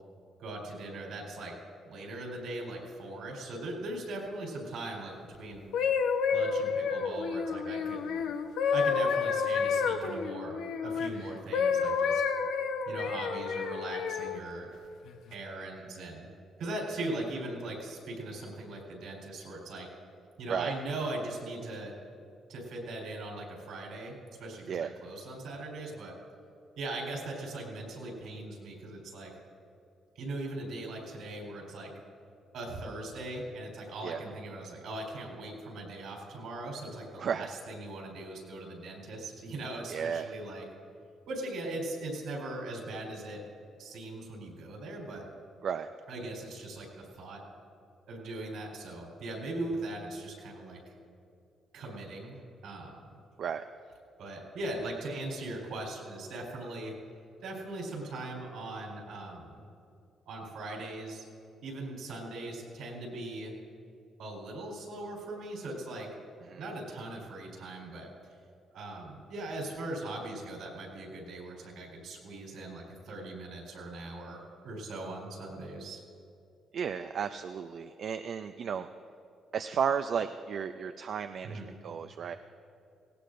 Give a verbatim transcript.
go out to dinner that's like later in the day, like four-ish. So there, there's definitely some time like between lunch and pickleball where it's like I could I could definitely stand to sneak into more a few more things like just, you know, hobbies or relaxing or errands, and because that too, like even like speaking of something like the dentist where it's like, you know, right. I know I just need to to fit that in on like a Friday, especially because yeah. they're closed on Saturdays, but yeah, I guess that just like mentally pains me because it's like, you know, even a day like today where it's like a Thursday and it's like all yeah. I can think about is like, oh, I can't wait for my day off tomorrow. So it's like the right. last thing you want to do is go to the dentist, you know, especially yeah. like, which again, it's it's never as bad as it seems when you go there, but right. I guess it's just like the thought of doing that. So yeah, maybe with that, it's just kind of like committing. Um, right. But yeah, like to answer your question, it's definitely, definitely some time on, um, on Fridays. Even Sundays tend to be a little slower for me, so it's like not a ton of free time, but um, yeah, as far as hobbies go, that might be a good day where it's like I could squeeze in like thirty minutes or an hour or so on Sundays. Yeah, absolutely. And, and you know, as far as like your your time management goes, right?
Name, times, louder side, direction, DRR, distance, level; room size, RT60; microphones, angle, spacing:
voice 1, 0.4-5.7 6.3-8.1 8.7-12.2 12.9-14.7 15.3-16.3 16.6-19.9 20.4-21.9 22.5-26.2 26.8-29.3 30.2-31.9 32.5-40.7 41.3-43.4 43.8-45.3 46.1-47.4 48.1-50.8 51.7-52.3 52.6-53.0 54.2-57.0 57.4-59.6 60.3-61.2 61.6-63.5 64.2-66.1 66.6-68.1 68.7-76.0 81.4-81.7, right 2 dB, 80° right, -1 dB, 3.8 m, -40 dB
sound 1, 5.5-11.1 11.5-14.4 15.0-15.3, left 5 dB, 90° left, 0.8 m, -30 dB
voice 2, 37.2-37.5 39.9-40.3 45.6-45.9 53.4-53.6 66.5-66.6 76.7-78.9 79.5-82.4, right 7 dB, 60° right, 8 dB, 0.4 m, -33 dB
18.0 x 17.5 x 2.6 m, 2.5 s
cardioid pair, 90°, 0 cm